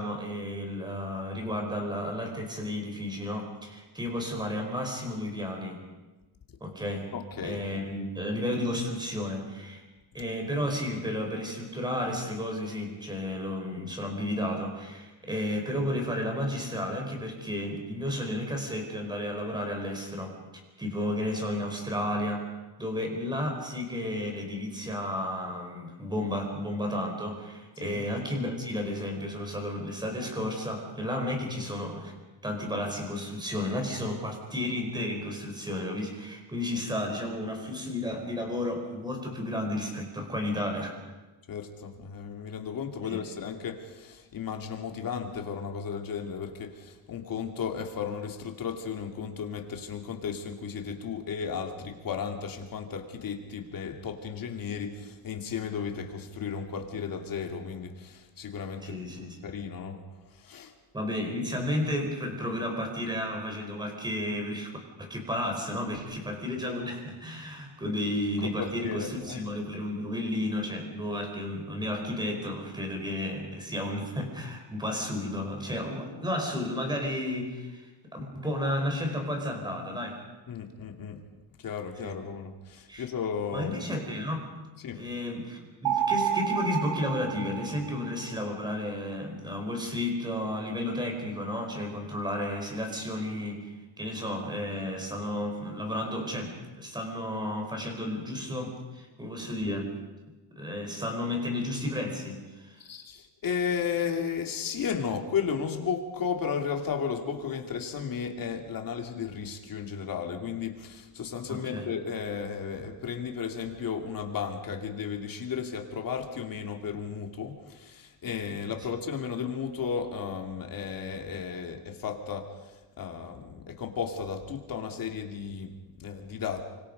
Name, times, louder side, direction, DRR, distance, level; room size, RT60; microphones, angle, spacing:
voice 1, 0.0-5.8 6.6-7.1 7.4-9.8 10.1-20.4 20.8-22.5 22.8-32.1 32.4-41.0 43.0-43.2 58.8-59.4 60.9-64.7 65.0-80.2 82.0-82.2 82.9-83.1 83.5-84.5 84.9-99.9 100.6-102.8 111.5-111.9, left 1 dB, 10° right, 3 dB, 4.6 m, -32 dB
voice 2, 7.1-7.6 27.8-28.0 36.7-36.8 41.5-59.0 59.4-60.0 60.4-60.7 67.8-67.9 68.4-69.4 80.5-81.2 81.6-83.8 84.8-85.0 102.8-122.5 123.0-125.7 126.0-126.7, left 6 dB, 45° left, 3 dB, 2.8 m, -34 dB
sound 1, 85.8-88.3, right 9 dB, 55° right, 2.1 m, -29 dB
29.0 x 25.5 x 5.3 m, 1.2 s
cardioid pair, 175°, 47 cm